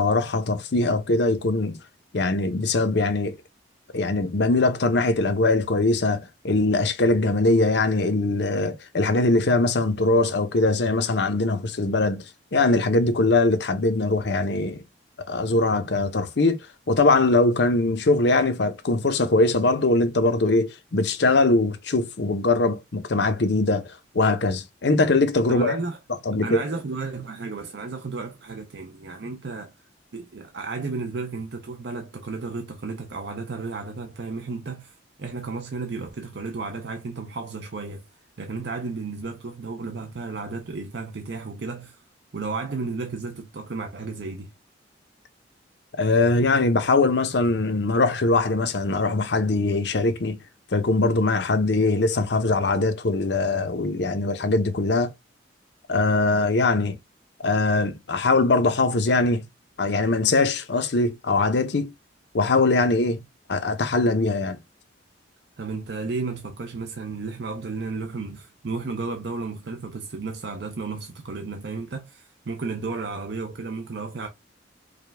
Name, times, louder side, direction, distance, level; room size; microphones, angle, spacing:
voice 1, 0.0-1.8 2.1-3.4 3.9-12.2 12.5-14.8 15.3-16.6 16.9-25.8 26.3-26.6 46.0-50.4 50.7-55.1 55.9-57.0 57.4-59.4 59.8-61.9 62.3-63.2 63.5-64.6, left 2 dB, 60° left, 0.7 m, -21 dB
voice 2, 25.5-26.0 26.4-29.7 30.1-38.0 38.4-42.0 42.3-44.5 65.6-74.3, right 4 dB, 60° right, 0.6 m, -33 dB
5.0 x 2.2 x 3.3 m
head